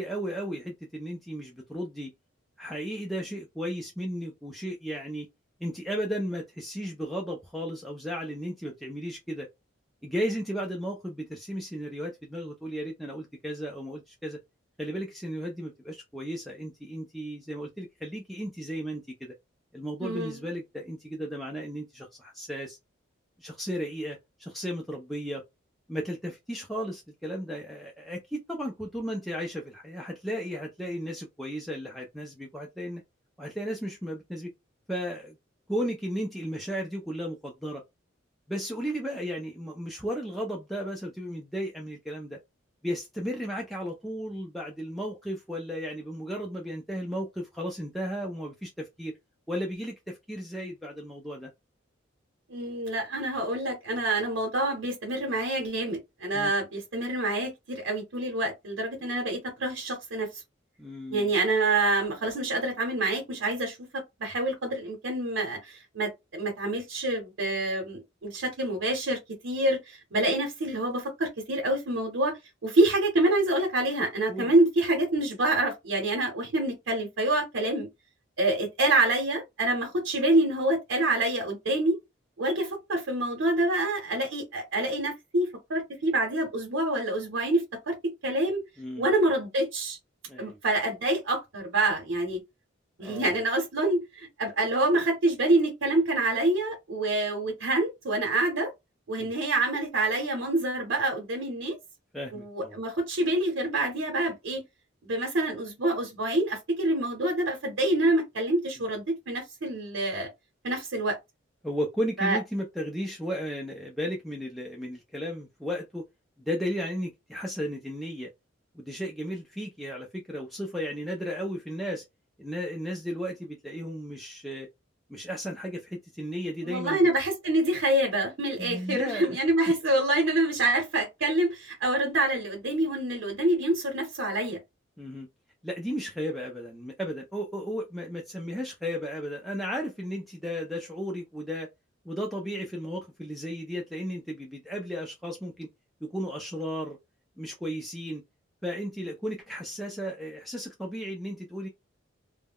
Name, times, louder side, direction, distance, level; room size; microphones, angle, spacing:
voice 1, 0.0-2.1 2.6-5.3 5.6-9.5 10.0-14.4 14.8-19.3 19.7-22.8 23.4-25.4 25.9-33.0 33.4-34.5 34.9-35.4 35.7-37.8 38.5-42.4 42.8-49.1 49.5-51.5 56.3-56.5 60.8-61.3 74.3-74.5 88.8-89.1 90.3-90.6 93.0-93.3 99.2-99.3 102.1-102.8 111.6-116.0 116.4-118.3 118.7-122.0 122.4-124.7 125.1-127.0 128.6-129.4 129.7-129.8 135.0-135.3 135.6-141.7 142.1-145.7 146.0-147.0 147.4-148.2 148.6-151.7, equal, ahead, 0.4 m, -34 dB
voice 2, 20.0-20.4 52.5-60.4 61.1-77.9 78.4-82.0 82.4-87.9 88.2-88.6 89.0-90.0 90.4-92.4 93.0-98.7 99.1-101.7 102.3-104.6 105.0-110.3 110.6-111.2 112.2-112.4 126.6-134.6, right 2 dB, 85° right, 0.8 m, -27 dB
2.2 x 2.1 x 3.4 m
head